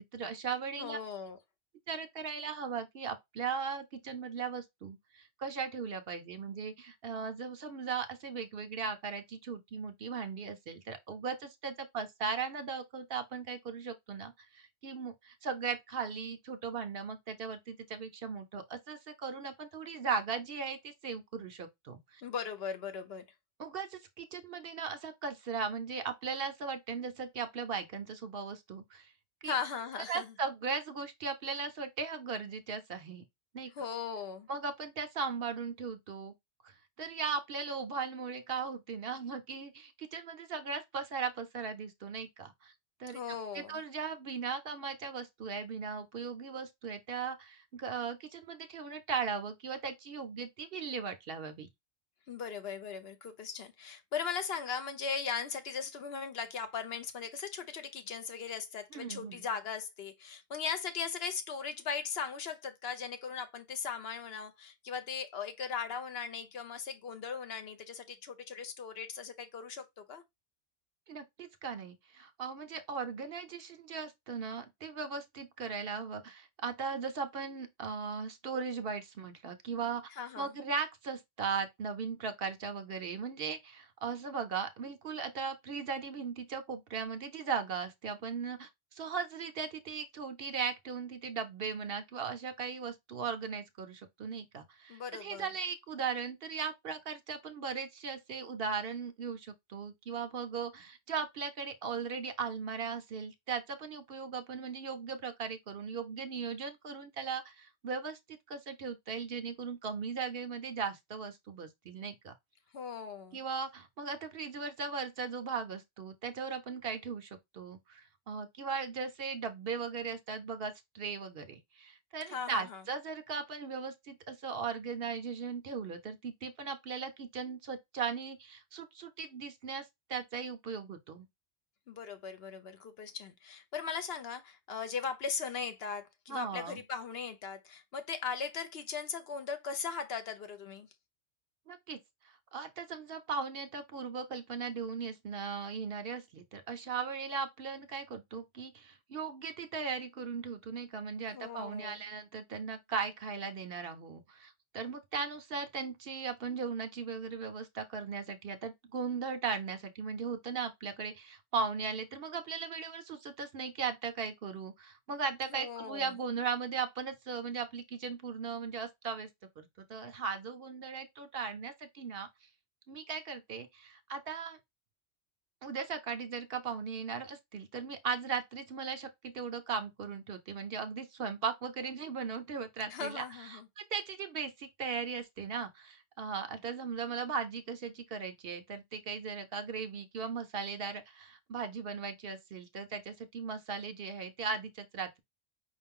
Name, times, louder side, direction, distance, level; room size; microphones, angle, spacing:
voice 1, 0.0-1.0 1.9-22.2 23.6-29.1 29.4-29.5 30.1-33.2 33.5-33.7 34.5-36.3 36.6-42.7 43.0-43.2 43.5-51.7 58.9-59.4 71.1-80.0 80.4-108.2 108.5-112.3 113.3-131.3 136.3-136.8 141.7-142.0 142.5-169.3 169.6-172.3 172.9-174.6 175.6-195.2, right 5 dB, 60° right, 0.8 m, -38 dB
voice 2, 0.8-1.4 22.2-23.2 29.4-30.3 33.7-34.5 43.1-43.8 52.3-70.2 80.1-80.6 94.9-95.5 112.7-113.4 122.3-122.8 131.9-140.9 151.3-152.0 165.5-166.1 182.9-183.7, left 6 dB, 65° left, 0.9 m, -38 dB
5.2 x 2.4 x 3.6 m
omnidirectional pair, 1.2 m